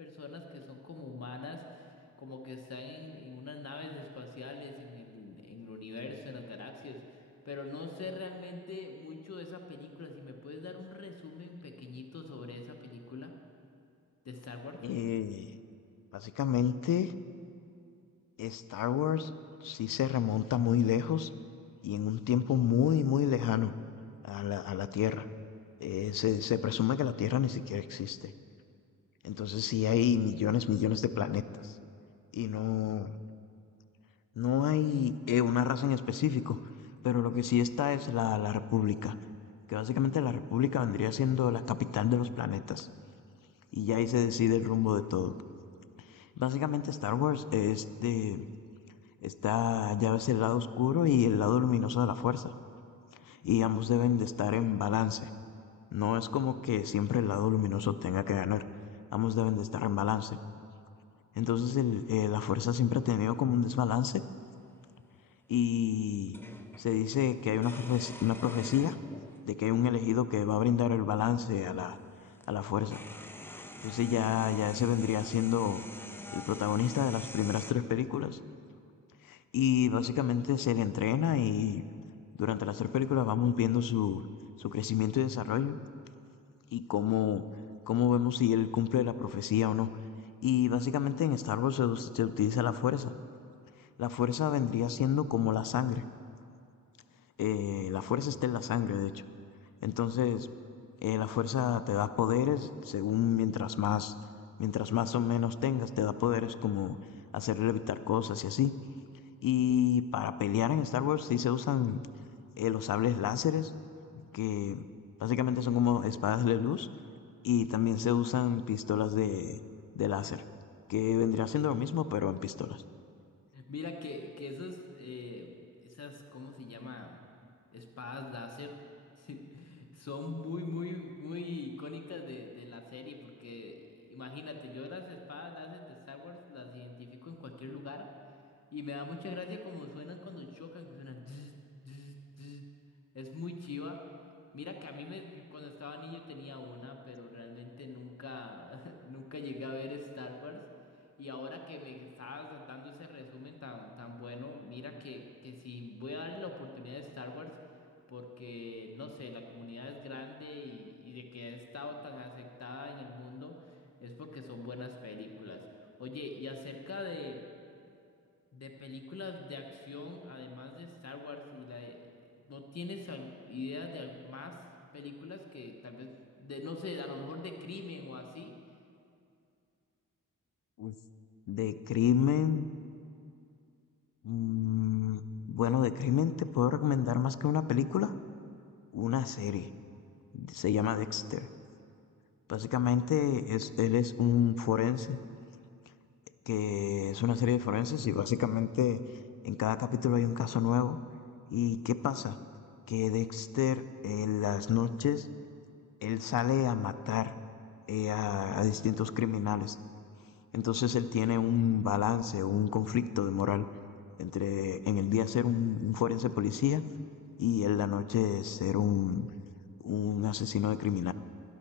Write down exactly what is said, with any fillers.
personas que son como humanas, como que están en, en unas naves espaciales, en el, en el universo, en las galaxias, pero no sé realmente mucho de esa película. Si me puedes dar un resumen pequeñito sobre esa película de Star Wars. Eh, básicamente, Star Wars sí se remonta muy lejos y en un tiempo muy, muy lejano a la, a la Tierra. Eh, se, se presume que la Tierra ni siquiera existe. Entonces sí hay millones, millones de planetas y no, no hay eh, una raza en específico, pero lo que sí está es la, la República, que básicamente la República vendría siendo la capital de los planetas y ya ahí se decide el rumbo de todo. Básicamente Star Wars es de, está, ya ves el lado oscuro y el lado luminoso de la fuerza y ambos deben de estar en balance. No es como que siempre el lado luminoso tenga que ganar. Ambos deben de estar en balance. Entonces el, eh, la fuerza siempre ha tenido como un desbalance y se dice que hay una, profe- una profecía de que hay un elegido que va a brindar el balance a la, a la fuerza. Entonces ya, ya ese vendría siendo el protagonista de las primeras tres películas y básicamente se le entrena y durante las tres películas vamos viendo su, su crecimiento y desarrollo y cómo cómo vemos si él cumple la profecía o no. Y básicamente en Star Wars se, se utiliza la fuerza. La fuerza vendría siendo como la sangre. Eh, la fuerza está en la sangre, de hecho. Entonces, eh, la fuerza te da poderes según mientras más, mientras más o menos tengas, te da poderes como hacer levitar cosas y así. Y para pelear en Star Wars sí se usan eh, los sables láseres, que básicamente son como espadas de luz. Y también se usan pistolas de, de láser, que vendría siendo lo mismo, pero en pistolas. Mira que, que esos, eh, esas, ¿cómo se llama? Espadas láser, son muy, muy, muy icónicas de, de la serie, porque imagínate, yo las espadas láser de Star Wars las identifico en cualquier lugar, y me da mucha gracia como suenan cuando chocan, suenan... Es muy chiva. Mira que a mí me, cuando estaba niño tenía una, pero realmente nunca, nunca llegué a ver Star Wars. Y ahora que me estabas dando ese resumen tan, tan bueno, mira que, que si voy a darle la oportunidad de Star Wars, porque no sé, la comunidad es grande y, y de que ha estado tan aceptada en el mundo, es porque son buenas películas. Oye, y acerca de, de películas de acción, además de Star Wars y la de... ¿No tienes idea de más películas que tal vez, de, no sé, a lo mejor de crimen o así? De crimen... Mmm, bueno, de crimen te puedo recomendar más que una película, una serie. Se llama Dexter. Básicamente es, él es un forense, que es una serie de forenses y básicamente en cada capítulo hay un caso nuevo. ¿Y qué pasa? Que Dexter en las noches, él sale a matar eh, a, a distintos criminales. Entonces él tiene un balance, un conflicto de moral entre en el día ser un, un forense policía y en la noche ser un, un asesino de criminal.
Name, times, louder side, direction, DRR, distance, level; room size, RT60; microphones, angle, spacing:
voice 1, 0.0-13.3 14.2-14.8 123.5-127.2 127.7-128.8 129.2-138.1 138.7-141.6 141.8-142.6 143.1-144.0 144.5-150.6 151.2-157.6 158.1-167.4 168.5-172.1 172.5-174.6 174.9-178.5, left 3 dB, 50° left, 4 dB, 0.9 m, -43 dB
voice 2, 14.8-15.5 16.1-17.1 18.4-19.3 19.6-21.3 21.8-23.7 24.2-25.3 25.8-28.3 29.2-31.8 32.3-33.1 34.4-36.6 37.0-39.1 39.7-42.9 43.7-45.3 46.1-48.5 49.2-52.5 53.2-55.3 55.9-58.6 59.1-60.4 61.4-64.2 65.5-66.4 66.8-69.0 69.4-72.0 72.5-73.0 73.8-75.9 76.3-78.4 79.3-81.8 82.4-84.2 84.6-85.8 86.7-87.4 87.9-89.9 90.4-93.1 94.0-96.0 97.4-99.1 99.8-100.5 101.0-104.1 104.6-107.0 107.3-108.7 109.4-112.0 112.6-113.7 114.3-114.8 115.2-116.9 117.4-119.6 120.0-120.4 120.9-122.8 180.8-180.9 181.5-182.7 184.2-185.2 185.5-188.1 188.9-189.7 190.3-191.5 192.5-195.2 196.5-199.0 199.4-201.0 201.5-202.4 202.9-205.3 206.0-207.3 207.9-209.8 210.5-213.7 214.2-216.8 217.4-219.3 219.8-221.1, left 10 dB, 80° left, 14 dB, 0.5 m, -29 dB
sound 1, 64.6-64.7 66.3-66.9 67.6-69.4 70.3-70.4 71.9-72.0 72.3-77.7, left 1 dB, 5° left, 0.4 m, -46 dB
12.0 x 11.5 x 4.3 m, 2.4 s
wide cardioid pair, 100°, 33 cm